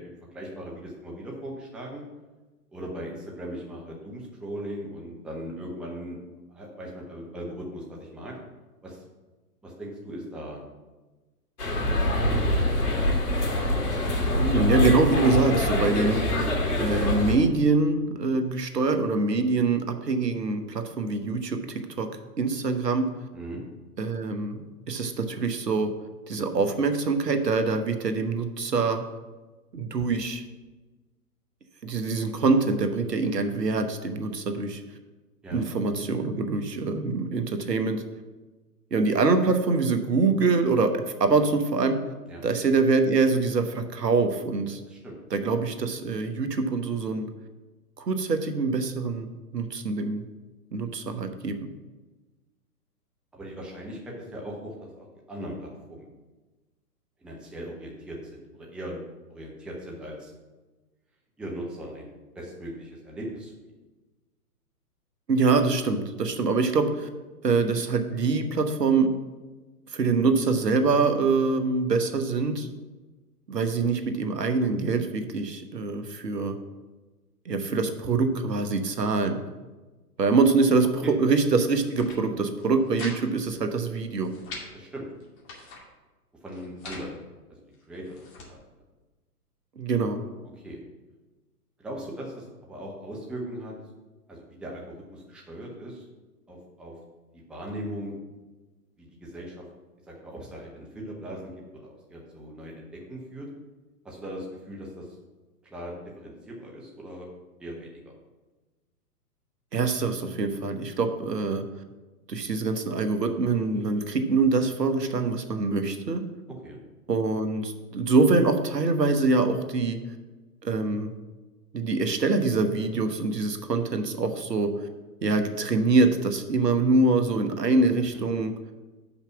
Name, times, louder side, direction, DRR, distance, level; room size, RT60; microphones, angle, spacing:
voice 1, 0.0-2.0 2.7-6.2 6.5-8.4 8.8-9.0 9.6-10.6 11.9-13.2 23.3-23.6 35.4-35.6 42.3-42.4 44.9-45.2 53.3-56.1 57.2-59.0 59.3-60.3 61.4-63.5 81.0-81.1 84.7-85.1 86.4-87.2 87.5-87.6 87.9-88.6 90.6-90.8 91.8-93.7 94.3-96.0 96.5-96.9 97.3-98.2 99.0-99.6 100.1-103.5 104.0-105.1 105.6-107.3 107.6-108.1 116.6-116.8 128.1-128.2, right 1 dB, ahead, -2 dB, 0.7 m, -39 dB
sound 1, 11.6-17.3, left 1 dB, 65° left, 2.8 m, -24 dB
voice 2, 14.4-16.2 16.8-21.6 22.0-22.1 22.4-23.1 24.0-25.9 26.3-29.0 29.7-30.4 31.8-34.8 35.5-38.0 38.9-42.0 42.4-44.8 45.3-47.3 48.0-49.3 49.5-50.2 50.7-51.6 65.3-67.1 67.4-69.1 69.9-72.7 73.5-76.6 77.4-79.4 80.2-84.3 89.8-90.2 109.7-111.7 112.3-116.2 117.1-120.0 120.6-121.1 121.7-124.7 125.2-128.5, right 3 dB, 85° right, 7 dB, 1.2 m, -24 dB
sound 2, 81.8-82.2 82.5-83.2 83.5-83.6 83.9-84.7 85.2-85.8 86.5-87.1 87.7-88.5, left 3 dB, 30° left, 2.2 m, -42 dB
5.9 x 5.7 x 6.9 m, 1.2 s
figure-of-eight pair, 125°, 48 cm